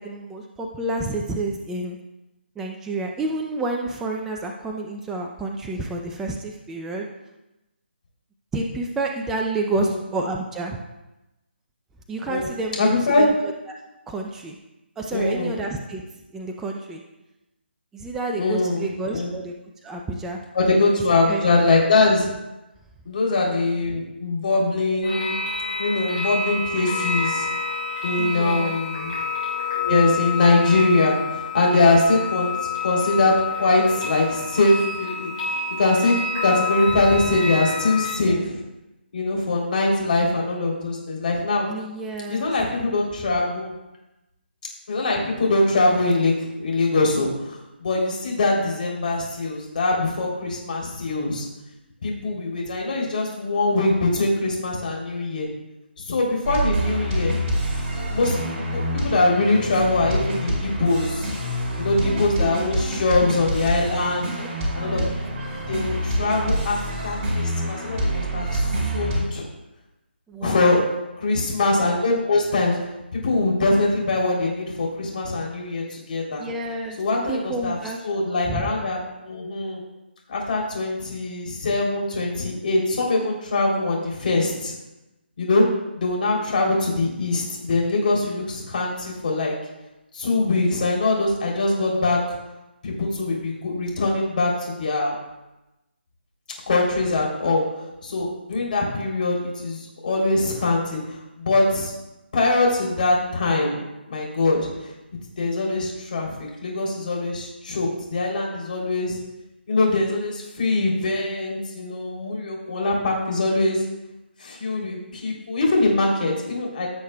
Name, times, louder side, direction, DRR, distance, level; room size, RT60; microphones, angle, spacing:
voice 1, 0.0-2.0 2.6-7.1 8.5-10.8 12.1-13.8 14.1-14.6 15.0-16.0 16.3-17.0 17.9-20.4 20.8-20.9 21.3-21.5 28.2-28.8 41.7-42.5 62.0-62.8 64.3-64.5 64.8-65.1 70.3-70.8 76.4-77.0 77.3-78.0 78.5-78.7, right 2 dB, 5° right, 0 dB, 0.4 m, -30 dB
voice 2, 12.8-13.3 15.1-15.5 18.4-19.3 20.5-22.3 23.0-25.3 25.8-27.5 28.0-29.1 29.7-32.5 32.8-33.3 33.6-35.3 35.8-36.1 36.4-38.6 39.1-41.7 42.3-43.7 44.9-51.5 52.0-55.5 56.1-57.4 57.9-61.3 61.8-64.3 64.7-65.1 65.7-68.6 68.9-69.4 70.4-70.8 71.2-72.8 73.1-76.4 77.0-77.8 78.0-79.8 80.3-84.7 85.4-85.7 86.0-89.5 90.1-92.4 92.8-95.1 96.7-97.6 98.0-101.9 102.3-103.8 104.1-104.9 105.4-109.2 109.7-113.8 114.4-116.9, left 2 dB, 50° left, -2 dB, 3.2 m, -22 dB
sound 1, 25.0-38.1, left 4 dB, 35° left, 3.5 m, -28 dB
sound 2, 56.4-69.2, equal, 30° right, 3.5 m, -26 dB
16.5 x 6.4 x 2.3 m, 0.97 s
figure-of-eight pair, 155°, 6 cm